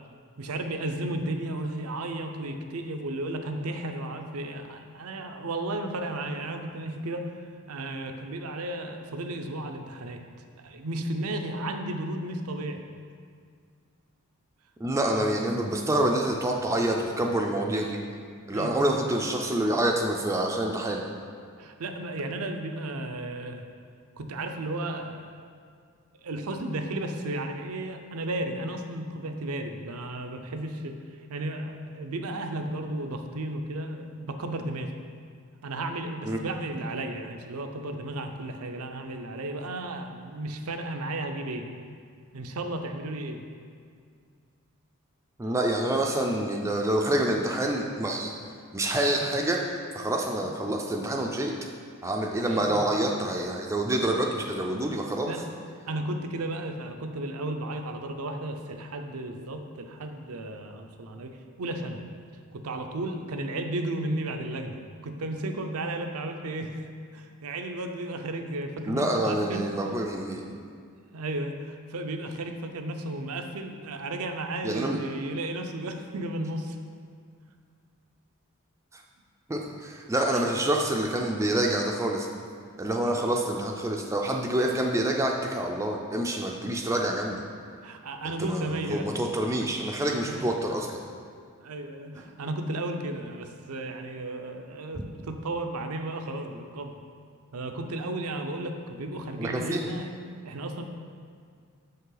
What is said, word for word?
مش عارف بيأزموا الدنيا واللي يعيط ويكتئب واللي يقول لك انتحر وعارف ايه. انا والله ما فارق معايا، انا كنت ماشي كده آه كان بيبقى عليا فاضل لي اسبوع على الامتحانات، مش في دماغي اعدي برود مش طبيعي. لا انا يعني انا بستغرب الناس اللي بتقعد تعيط وتكبر المواضيع دي. لا انا عمري ما كنت الشخص اللي بيعيط في في- عشان امتحان. لا بقى يعني انا بيبقى كنت عارف اللي هو الحزن الداخلي، بس يعني ايه انا بارد، انا اصلا طبيعتي بارد ما ما بحبش يعني. بيبقى اهلك برضه ضاغطين وكده بكبر دماغي. انا هعمل بس مم. بعمل اللي عليا، يعني مش اللي هو اكبر دماغي عن كل حاجه، لا انا هعمل اللي عليا بقى. مش فارقه معايا هجيب ايه، ان شاء الله تعملوا لي ايه. لا يعني انا مثلا لو لو خارج من الامتحان ما- مش حاجه حاجه، فخلاص انا خلصت الامتحان ومشيت. هعمل ايه لما لو عيطت؟ هي- هيزودوا لي درجات؟ مش هيزودوا لي، ما لا خلاص. انا كنت كده بقى، فكنت بالاول بعيط على درجه واحده بس لحد بالظبط لحد آه، اللهم صل على النبي اولى ثانوي. كنت على طول كان العيال بيجروا مني بعد اللجنه، كنت امسكهم تعالى يلا انت عملت ايه. يا عيني الواد بيبقى خارج فاكر لا نفسه انا مقفل. يعني ما بقول- ايوه، فبيبقى خارج فاكر نفسه مقفل، راجع معاه يعني انا يلاقي نفسه جاب النص. لا انا مش الشخص اللي كان بيراجع ده خالص. اللي هو انا خلاص الامتحان خلص، لو حد جه واقف جنبي يراجع اتكل على الله امشي، ما تجيش تراجع جنبي. انا انت ما, ما متساميه. توترنيش، انا خارج مش متوتر اصلا. ايوه انا كنت الاول كده بس يعني آه، تتطور بعدين بقى خلاص بتتقبل. آه، كنت الاول يعني بقول لك بيبقوا انا خارجين كان من في اللجنه. احنا اصلا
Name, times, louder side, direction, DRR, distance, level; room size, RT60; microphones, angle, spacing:
voice 1, 0.4-7.3 7.7-10.2 10.6-12.8 18.5-19.1 21.6-23.6 24.2-25.3 26.2-31.0 31.3-34.9 35.6-41.7 42.3-43.4 52.4-52.8 55.3-55.4 55.9-62.0 62.5-66.9 67.1-69.7 71.1-76.8 80.3-80.4 83.0-83.4 87.8-89.1 90.3-90.5 91.6-96.9 97.5-100.1 100.4-100.8, right 1 dB, 75° right, 6 dB, 0.6 m, -34 dB
voice 2, 14.8-18.0 18.5-21.0 36.3-36.4 45.4-48.3 48.7-49.6 49.9-51.5 52.0-55.3 68.9-70.6 74.6-75.0 78.9-79.0 79.5-82.3 82.8-87.4 88.4-91.0 99.4-99.9, right 1 dB, 15° right, 1 dB, 0.4 m, -27 dB
6.4 x 5.4 x 3.9 m, 2.2 s
head